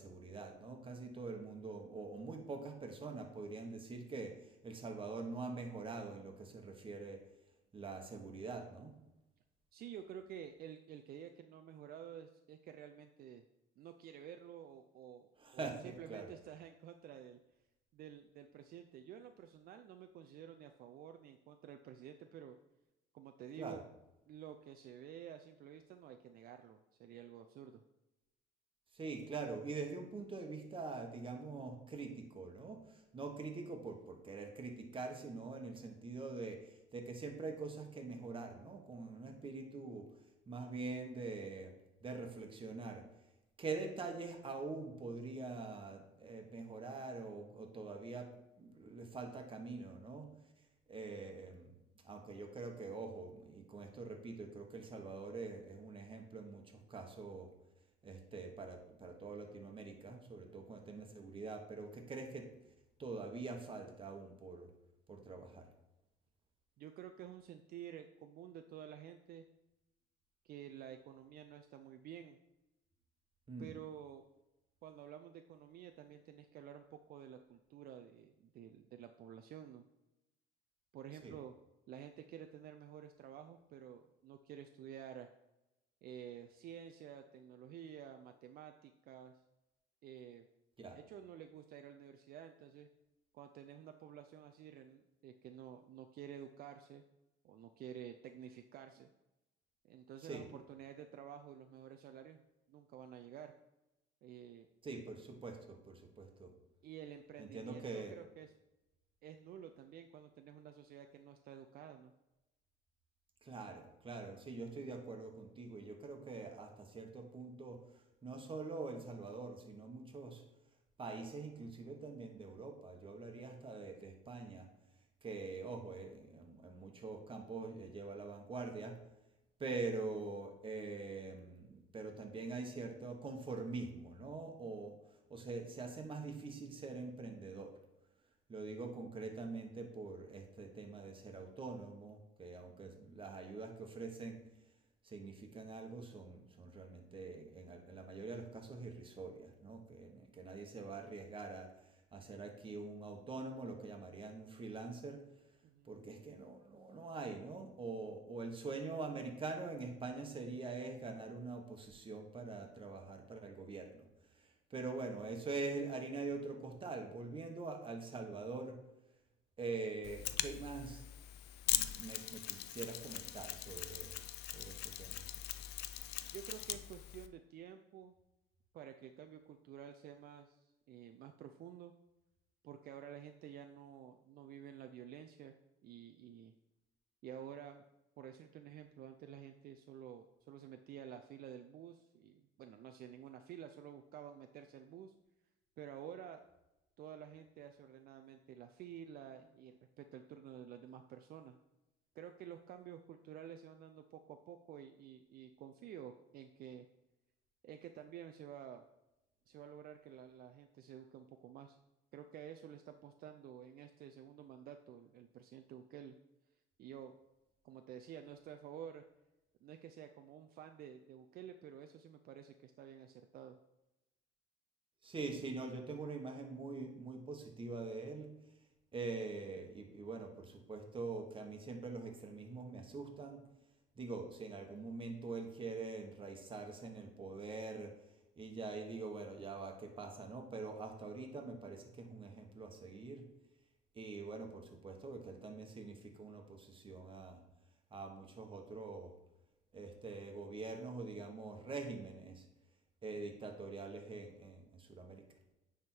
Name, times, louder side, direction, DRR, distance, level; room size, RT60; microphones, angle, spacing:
voice 1, 0.0-7.2 7.7-8.9 15.4-16.3 23.6-23.8 28.9-40.1 40.5-41.7 42.0-43.1 43.6-48.3 48.6-50.3 50.9-51.7 52.0-57.5 58.0-62.5 63.0-64.7 65.1-65.7 73.5-73.7 81.2-81.3 90.8-91.0 100.2-100.5 104.8-106.5 107.4-108.2 113.4-117.8 118.2-120.4 121.0-124.7 125.2-129.0 129.6-135.0 135.3-137.7 138.5-144.4 145.0-155.2 155.8-164.1 164.3-168.8 169.6-171.0 171.7-174.2 174.5-175.3 225.0-228.3 228.9-233.4 233.9-237.9 238.4-243.3 243.9-247.4 247.9-249.1 249.7-252.4 253.0-255.3, right 3 dB, 30° right, 4 dB, 1.3 m, -45 dB
voice 2, 9.7-13.4 13.8-17.4 17.9-22.6 23.1-23.8 24.3-27.8 66.8-69.4 70.4-72.4 73.6-74.2 74.8-79.8 80.9-81.5 81.9-85.3 86.0-89.4 90.0-90.5 90.9-92.9 93.3-97.0 97.4-99.1 99.9-102.4 102.7-103.5 104.2-104.7 106.8-108.5 109.2-112.1 155.6-155.9 176.3-178.2 178.7-181.9 182.6-185.6 185.8-186.5 187.2-187.8 188.2-195.1 195.8-196.4 197.0-201.6 202.2-206.9 207.6-208.8 209.5-211.8 212.1-216.1 216.8-217.1 217.6-219.0 219.6-223.6 253.1-253.2, right 9 dB, 60° right, 7 dB, 0.5 m, -51 dB
Mechanisms, 170.0-177.3, left 13 dB, 75° left, 0.5 m, -41 dB
9.5 x 3.6 x 4.4 m, 0.93 s
cardioid pair, 110°, 17 cm